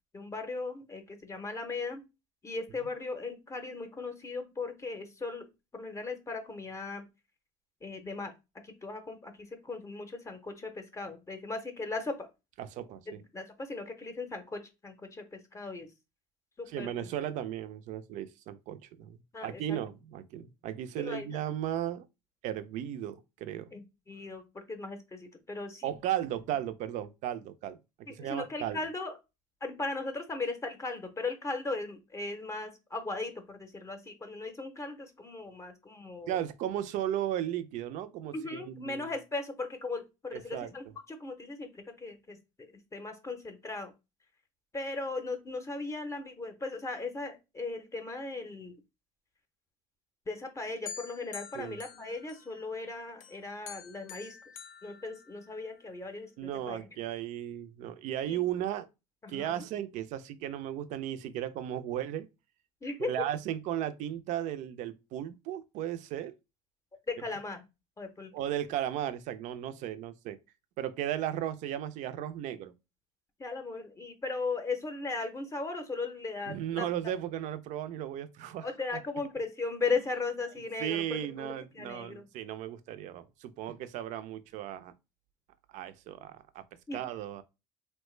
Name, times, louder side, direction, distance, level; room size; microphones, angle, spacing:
voice 1, 0.1-2.0 2.4-5.5 5.7-7.1 7.8-8.3 8.6-12.3 13.1-15.9 16.6-17.1 19.3-19.8 21.0-21.4 23.7-25.9 28.1-29.2 29.6-36.4 38.3-43.9 44.7-48.7 50.3-54.4 54.8-57.0 58.3-58.4 59.2-59.6 62.8-63.3 67.1-67.6 68.0-68.3 73.4-76.9 78.6-82.2 86.9-87.0, left 3 dB, 20° left, 0.6 m, -37 dB
voice 2, 12.6-13.2 16.7-22.1 22.4-23.7 25.8-27.8 28.1-28.8 36.3-39.1 40.3-40.7 51.5-51.8 56.4-58.9 59.3-62.3 63.0-66.3 68.3-70.4 70.8-72.7 76.5-78.6 80.8-84.9 85.7-86.6 86.9-87.4, right 11 dB, 65° right, 0.4 m, -35 dB
sound 1, 50.9-52.8 53.2-55.7, left 7 dB, 75° left, 0.5 m, -47 dB
3.0 x 2.1 x 3.1 m
supercardioid pair, 90°, 14 cm